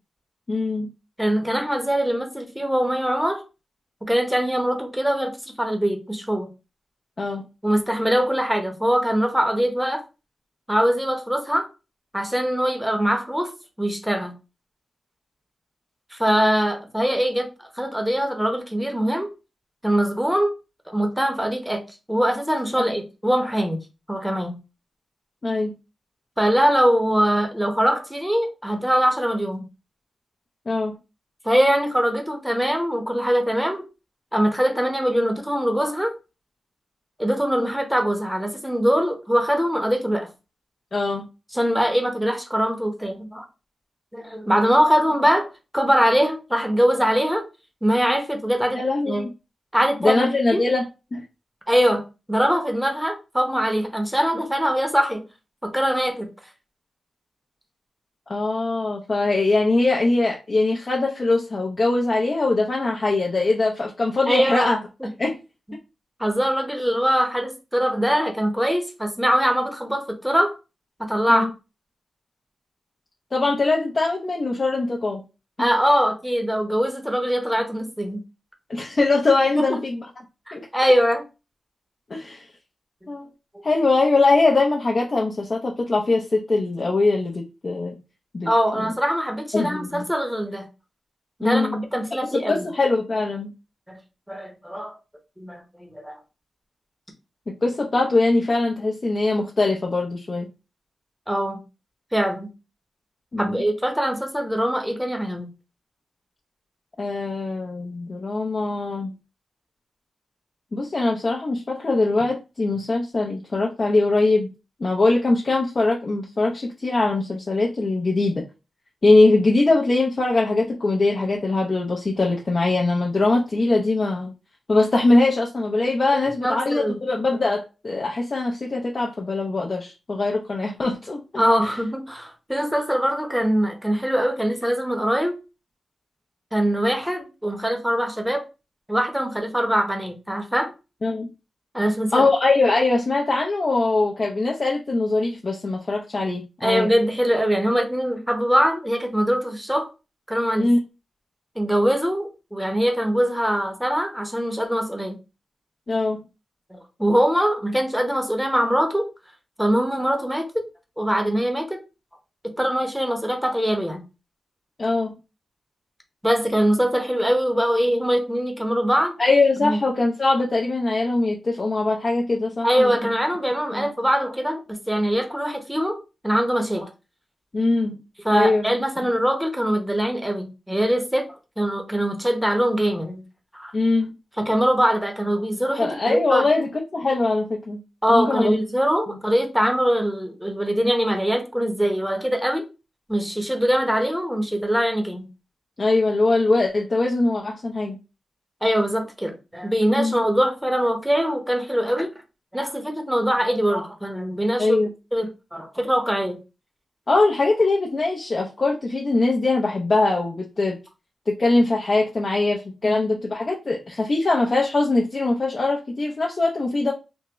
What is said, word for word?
امم كان كان احمد زاهر اللي مثل فيه هو ومي عمر، وكانت يعني هي مراته كده، وهي اللي بتصرف على البيت مش هو، اه. ومستحملاه وكل حاجه. فهو كان رفع قضيه وقف، وعاوز يقبض فلوسها عشان ان هو يبقى معاه فلوس ويشتغل. ف... فهي ايه، جت خدت قضيه راجل كبير مهم كان مسجون، متهم في قضيه قتل، وهو اساسا مش هو اللي قتل، هو محامي هو كمان. ايوه. فقال لها لو لو خرجتيني هديها عشرة مليون. اه. فهي يعني خرجته تمام وكل حاجه تمام. اما خدت تمانية مليون وادتهم لجوزها، ادتهم للمحامي بتاع جوزها على اساس ان دول هو خدهم من قضيه الوقف، اه، عشان بقى ايه ما تجرحش كرامته وبتاع. بعد ما هو خدهم بقى كبر عليها، راح اتجوز عليها. ما هي عرفت وجت قعدت قعدت ده نفس نادية. ايوه، ضربها في دماغها فاغمى عليها، قام شالها دفنها وهي صاحيه، فكرها ماتت. اه، فيعني هي هي يعني خد فلوسها واتجوز عليها ودفنها حيه. ده ايه ده؟ كان فاضل يحرقها. حظها الراجل اللي هو حارس التراب ده كان كويس، فسمعه وهي عماله بتخبط في التراب فطلعها. طبعا طلعت انتقمت منه شر انتقام. اه اه اكيد، لو اتجوزت الراجل هي طلعته من السجن. لو طبعا فيك بقى. ايوه حلو. ايوه، لا هي دايما حاجاتها مسلسلاتها بتطلع فيها الست القويه اللي بت اه انا صراحه ما حبيتش لها مسلسل غير ده. ده انا حبيت تمثيلها فيه قوي. القصه حلوه فعلا. القصه بتاعته يعني فعلا تحسي ان هي مختلفه برضو شويه. اه فعلا. حب اتفرجت على مسلسل دراما ايه تاني عجبك؟ آه دراما، بصي انا بصراحه مش فاكره دلوقتي مسلسل اتفرجت عليه قريب. ما بقول لك مش كده، بتفرج ما بتفرجش كتير على المسلسلات الجديده. يعني في الجديده بتلاقيني بتفرج على الحاجات الكوميديه، الحاجات الهبله البسيطه الاجتماعيه، انما الدراما التقيله دي ما ما بستحملهاش اصلا. ما بلاقي بقى ناس بتعيط ببدا احس ان نفسيتي هتتعب، فما بقدرش بغير القناه على طول. اه في مسلسل برضو كان كان حلو قوي، كان لسه نازل من قريب. كان واحد ومخلف اربع شباب، وواحده ومخلفه اربع بنات، عارفه؟ انا اسمه اه ايوه ايوه سمعت عنه، وكان الناس قالت انه ظريف بس ما اتفرجتش عليه. ايوه بجد حلو قوي، يعني هما اتنين حبوا بعض. هي كانت مديرته في الشغل، كانوا مهندسين، اتجوزوا، ويعني هي كان جوزها سابها عشان مش قد مسؤوليه. اه وهو ما كانش قد مسؤوليه مع مراته. فالمهم مراته ماتت، وبعد ما هي ماتت اضطر ان هو يشيل المسؤوليه بتاعت عياله يعني. اه بس كان المسلسل حلو قوي، وبقوا ايه هما الاثنين يكملوا بعض. ايوه صح، وكان صعب تقريبا ان عيالهم يتفقوا مع بعض، حاجه كده صح؟ ايوه كانوا عيالهم بيعملوا مقالب في بعض وكده، بس يعني عيال كل واحد فيهم كان عنده مشاكل. امم فعيال أيوة. مثلا الراجل كانوا متدلعين قوي، عيال الست كانوا كانوا متشد عليهم جامد. امم فكملوا بعض بقى، كانوا بيظهروا حته. ايوه والله دي قصه حلوه على فكره. اه كانوا بيظهروا طريقه تعامل الوالدين يعني مع العيال تكون ازاي، ولا كده قوي مش يشدوا جامد عليهم ومش يدلعوا يعني جامد. ايوه اللي هو الو... التوازن هو احسن حاجه. ايوه بالظبط كده، بيناقش موضوع فعلا واقعي وكان حلو قوي. نفس فكره موضوع عائلي برضه، كان بيناقش أيوة. فكره واقعيه. اه الحاجات اللي هي بتناقش افكار تفيد الناس دي انا بحبها، وبتتكلم في الحياه الاجتماعيه في الكلام ده، بتبقى حاجات خفيفه ما فيهاش حزن كتير وما فيهاش قرف كتير، في نفس الوقت مفيده.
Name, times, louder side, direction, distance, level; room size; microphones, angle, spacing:
voice 1, 0.5-0.9 7.2-7.4 22.8-23.0 25.4-25.7 30.7-31.0 40.9-41.2 48.7-49.3 50.0-51.2 58.3-64.8 65.2-65.4 71.3-71.5 73.3-75.2 78.7-80.1 80.5-80.7 82.1-82.5 83.1-83.3 83.6-88.0 88.3-88.9 89.5-90.1 91.4-91.8 92.3-93.5 97.5-100.5 103.3-103.6 107.0-109.1 110.7-114.5 114.8-118.5 119.0-124.3 124.7-131.2 141.0-141.3 142.1-146.9 150.6-150.8 155.9-156.2 164.8-165.2 169.2-173.1 173.7-173.9 177.5-177.9 178.3-178.7 183.7-184.2 185.8-187.8 188.1-188.5 189.1-189.2 195.8-198.0 199.9-200.2 204.6-204.9 207.1-210.8 211.3-216.9, left 3 dB, 50° left, 0.5 m, -22 dB
voice 2, 1.2-3.4 4.0-6.5 7.6-10.0 10.7-11.7 12.1-13.5 13.8-14.3 16.1-17.5 17.8-19.3 19.8-20.5 20.9-21.8 22.1-23.8 24.1-24.5 26.4-29.6 31.4-33.8 34.3-36.1 37.2-40.3 41.5-43.4 44.1-45.5 45.7-47.4 47.8-48.8 49.1-49.2 49.7-50.6 51.7-52.0 52.3-55.2 55.6-56.3 64.3-64.7 65.0-65.1 66.2-70.5 71.0-71.5 75.6-78.2 79.5-79.6 80.5-81.2 88.5-90.7 91.4-92.6 93.9-94.0 94.3-95.0 95.4-96.2 101.3-101.6 102.1-102.5 103.4-105.5 126.4-127.0 131.4-135.3 136.5-138.4 138.9-140.7 141.7-142.2 146.6-149.9 150.3-150.7 151.6-155.2 156.7-159.1 159.6-160.7 161.0-161.8 162.6-164.0 166.2-169.1 169.6-169.8 172.6-176.9 178.2-181.3 181.6-183.2 183.5-183.7 184.4-186.5 188.0-192.6 193.1-195.3 198.6-202.1 202.5-204.8 205.1-206.4 212.8-212.9, equal, 5° right, 0.8 m, -22 dB
3.5 x 2.1 x 2.9 m
cardioid pair, 60°, 0 cm